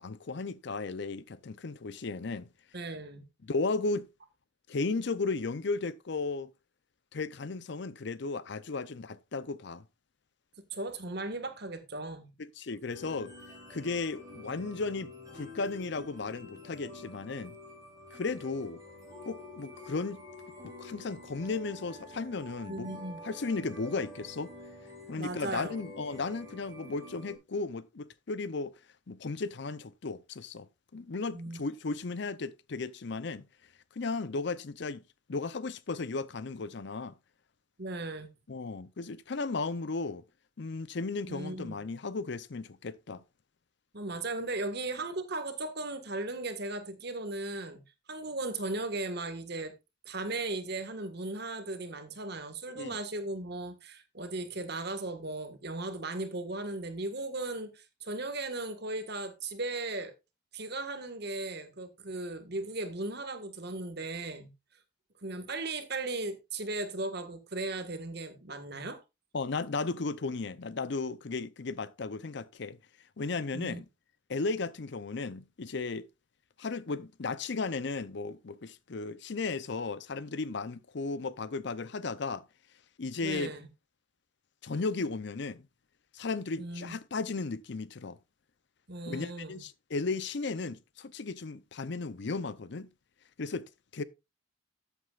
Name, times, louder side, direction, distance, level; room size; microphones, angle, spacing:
voice 1, 0.0-2.5 3.4-4.1 4.7-6.5 7.1-9.8 12.6-13.3 13.7-17.6 18.1-18.8 19.3-20.2 20.6-24.5 25.1-28.7 29.1-30.7 30.9-33.5 34.0-35.0 35.3-37.1 38.5-40.2 40.6-43.2 52.8-53.0 69.3-72.8 73.2-73.9 74.3-76.1 76.6-82.4 83.0-83.5 84.6-85.7 86.1-88.2 89.1-92.9 93.4-94.0, left 3 dB, 60° left, 0.6 m, -35 dB
voice 2, 2.7-3.2 10.7-12.3 22.7-23.2 25.2-25.8 31.3-31.6 37.8-38.3 41.3-41.8 43.9-47.8 48.1-49.7 50.1-60.1 60.5-64.5 65.2-69.0 73.5-73.8 83.2-83.6 86.6-86.9 88.9-89.6, right 2 dB, 55° right, 1.7 m, -37 dB
sound 1, 12.9-27.4, left 2 dB, 20° right, 5.2 m, -48 dB
13.5 x 8.2 x 2.4 m
head